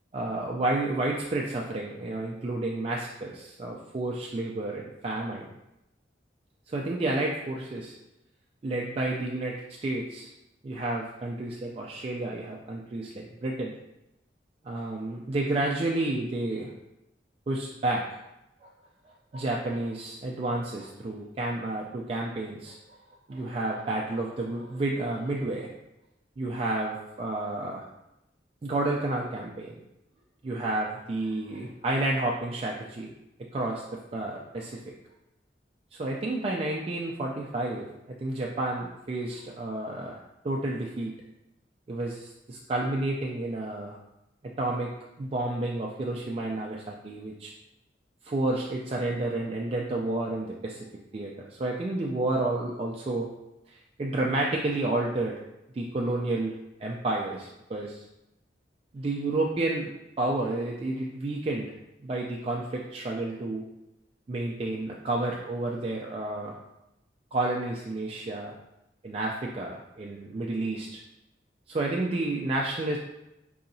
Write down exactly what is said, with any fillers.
uh, wide, widespread suffering, you know, including massacres, uh, forced labor, and famine. So I think the Allied forces, led by the United States, you have countries like Australia, you have countries like Britain. Um, they gradually they pushed back Japanese advances through cam- uh, through campaigns. You have Battle of the Mid- uh, Midway. You have uh, Guadalcanal campaign. You have the island hopping strategy across the uh, Pacific. So I think by nineteen forty-five, I think Japan faced uh, total defeat. It was this culminating in a atomic bombing of Hiroshima and Nagasaki, which forced its surrender and ended the war in the Pacific theater. So I think the war al- also it dramatically altered the colonial empires because the European power it, it weakened by the conflict struggle to maintain cover over their uh, colonies in Asia, in Africa, in Middle East. So I think the nationalist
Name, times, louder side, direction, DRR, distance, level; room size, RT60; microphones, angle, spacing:
voice 1, 0.1-5.5 6.7-7.9 8.6-10.3 10.6-13.8 14.6-16.7 17.5-18.0 19.3-23.0 23.3-25.7 26.4-27.8 28.6-29.8 30.4-33.1 33.5-34.8 35.9-37.9 38.2-41.1 41.9-44.0 44.6-44.9 45.2-47.5 48.2-50.9 51.1-53.3 53.7-55.4 55.7-58.0 58.9-59.9 60.2-61.7 62.0-63.7 64.3-66.6 67.3-68.5 69.0-71.0 71.7-73.0, right 2 dB, 35° right, -1 dB, 0.3 m, -30 dB
4.9 x 2.7 x 2.6 m, 0.91 s
head